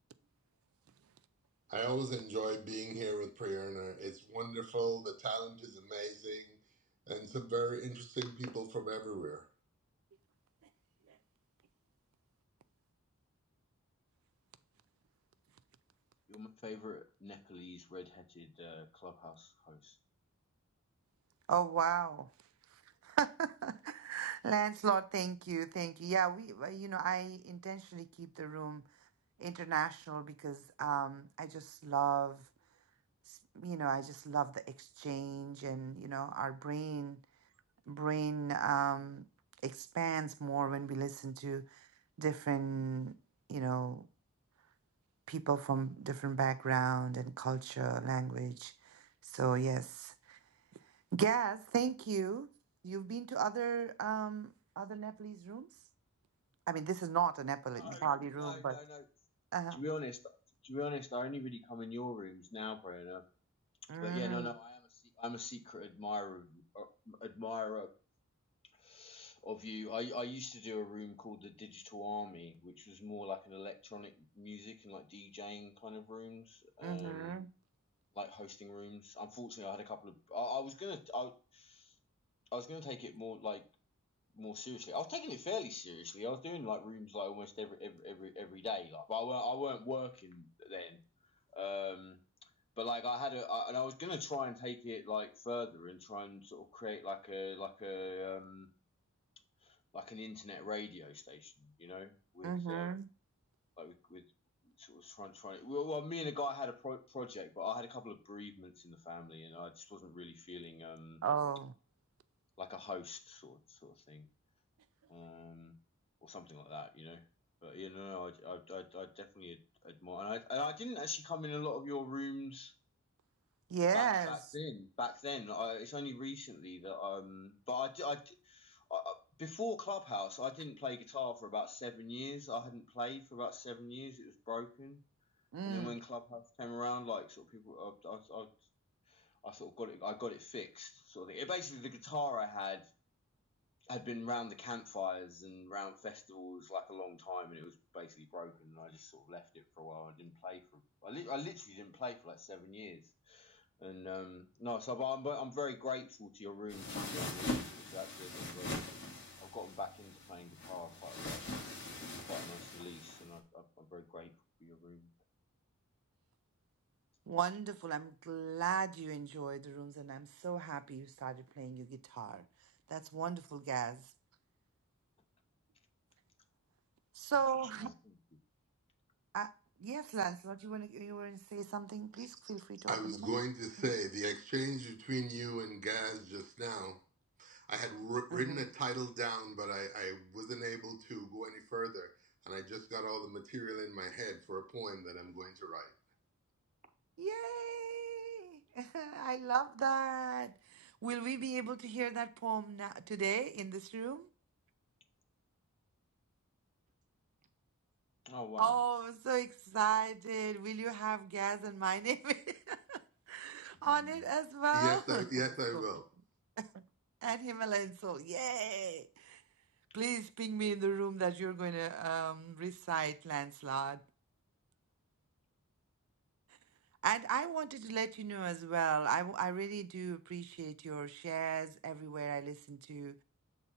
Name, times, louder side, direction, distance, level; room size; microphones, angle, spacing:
voice 1, 1.7-6.6 7.1-9.4 182.2-182.3 182.9-187.0 187.4-192.1 192.5-195.9 214.7-216.0, right 3 dB, 35° right, 0.8 m, -39 dB
voice 2, 16.3-20.0 57.7-58.1 58.4-59.0 59.7-60.2 60.6-63.2 64.0-64.9 65.2-67.9 68.8-77.4 78.2-81.9 82.5-83.6 84.4-91.0 91.5-92.2 92.8-98.7 99.7-102.9 103.8-104.2 104.8-111.2 112.6-114.3 115.1-115.8 116.2-117.2 117.6-122.7 123.9-135.0 135.6-138.5 139.1-142.8 143.9-158.7 159.4-164.3 164.6-165.1 177.8-178.2 208.3-208.7 213.9-214.1, left 3 dB, 25° left, 0.6 m, -43 dB
voice 3, 21.5-22.3 23.0-28.8 29.4-32.4 33.3-37.2 37.9-39.2 39.6-41.9 42.2-43.1 43.5-44.1 45.3-50.4 51.1-52.5 52.8-55.7 56.7-58.8 59.5-59.8 63.9-64.5 76.8-77.5 102.4-103.1 111.2-111.7 123.7-124.3 135.5-136.0 167.3-172.4 172.9-174.0 177.2-177.9 179.3-179.5 179.8-183.3 183.8-183.9 188.3-188.7 197.2-204.3 208.6-213.0 213.3-215.8 216.6-216.8 217.2-219.4 219.9-224.0 227.0-233.2, right 7 dB, 75° right, 0.4 m, -36 dB
sound 1, 156.7-163.3, left 2 dB, 55° left, 1.8 m, -43 dB
6.9 x 4.0 x 4.1 m
head